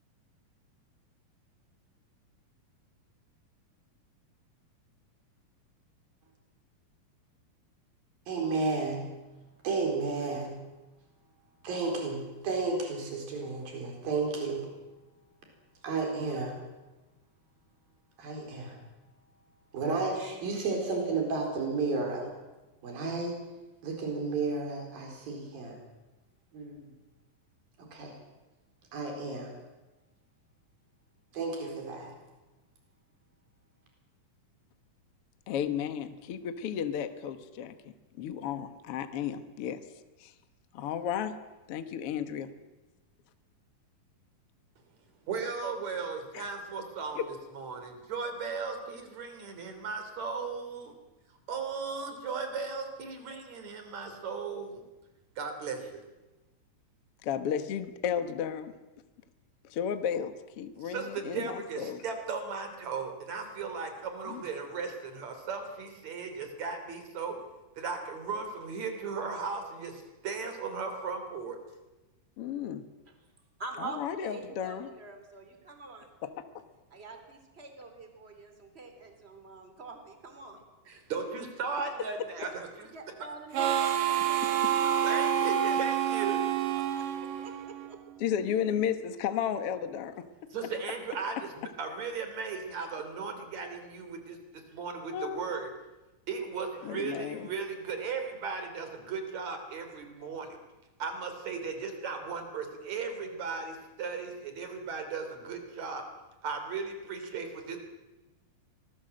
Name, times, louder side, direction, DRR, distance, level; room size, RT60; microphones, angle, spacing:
voice 1, 8.3-9.1 9.6-10.6 11.6-14.7 15.8-16.6 18.2-18.8 19.7-22.3 22.8-23.4 23.8-25.8 26.5-26.9 27.9-28.1 28.9-29.6 31.3-32.1, right 3 dB, 90° right, 1 dB, 6.1 m, -32 dB
voice 2, 35.5-39.8 40.2-40.3 40.7-41.3 41.7-42.5 46.3-46.5 47.2-47.3 57.2-58.7 59.6-62.0 64.3-64.4 72.4-72.8 73.8-74.9 76.2-76.4 88.2-90.3 95.1-95.4 96.8-97.5, left 8 dB, 55° left, 9 dB, 1.8 m, -33 dB
voice 3, 45.3-47.2 47.5-51.0 51.5-54.8 55.4-56.0 60.8-67.4 67.8-71.6 80.9-82.7 85.0-86.4 90.5-95.7 96.3-100.6 101.0-106.0 106.4-107.8, right 5 dB, 55° right, 6 dB, 4.4 m, -36 dB
voice 4, 73.6-76.1 76.9-80.6 82.4-82.5 82.9-85.1 86.9-88.0, right 3 dB, 20° right, 5 dB, 3.3 m, -45 dB
Harmonica, 83.5-88.0, right 10 dB, 70° right, 3.0 m, -28 dB
25.0 x 20.0 x 7.8 m, 1.1 s
omnidirectional pair, 4.0 m